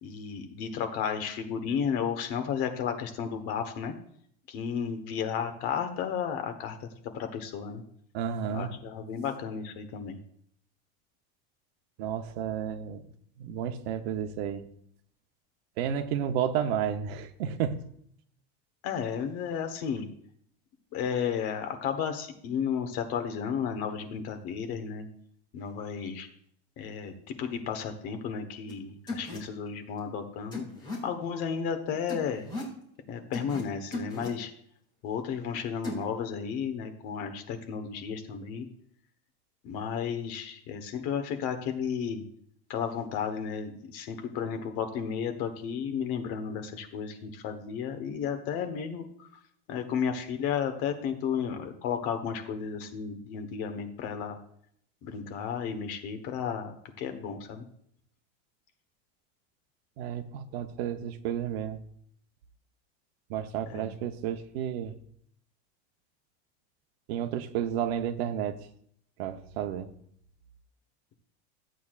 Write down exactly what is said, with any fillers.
e de trocar as figurinhas, né, ou se não fazer aquela questão do bafo, né, quem virar a carta, a carta fica para a pessoa, né. Eu Aham. achava bem bacana isso aí também. Nossa, é bons tempos isso aí. Pena que não volta mais, né. É, é assim, eh, acaba se indo se atualizando, né, novas brincadeiras, né, novas, eh, tipo de passatempo, né, que as crianças hoje vão adotando. Alguns ainda até, eh, permanecem, né, mas outras vão chegando novas aí, né, com as tecnologias também, mas, eh, sempre vai ficar aquele aquela vontade, né, sempre, por exemplo, volta e meia tô aqui me lembrando dessas coisas que a gente fazia e até mesmo, eh, com minha filha até tento eh, colocar algumas coisas, assim, de antigamente para ela brincar e mexer pra porque é bom, sabe. É importante fazer essas coisas mesmo. Mostrar para as É, pessoas que tem outras coisas além da internet para fazer.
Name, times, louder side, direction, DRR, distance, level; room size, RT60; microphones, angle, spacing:
voice 1, 0.0-3.9 4.5-7.8 8.5-10.2 18.8-20.1 20.9-25.1 25.5-26.3 26.8-30.6 31.0-32.5 33.1-34.5 35.0-38.7 39.6-42.2 42.7-49.1 49.7-54.4 55.0-57.6 63.6-63.9, left 7 dB, 45° left, 7 dB, 1.2 m, -33 dB
voice 2, 8.1-8.7 12.0-13.0 13.4-14.6 15.8-17.8 60.0-61.8 63.3-64.9 67.1-68.6 69.2-69.9, right 9 dB, 65° right, 9 dB, 0.9 m, -31 dB
sound 1, 28.7-28.8 29.1-29.4 30.5-31.0 32.1-32.7 33.3-33.6 33.9-34.3 35.8-36.0, left 2 dB, 15° left, 2.4 m, -36 dB
14.0 x 8.3 x 2.4 m, 0.67 s
supercardioid pair, 165°, 33 cm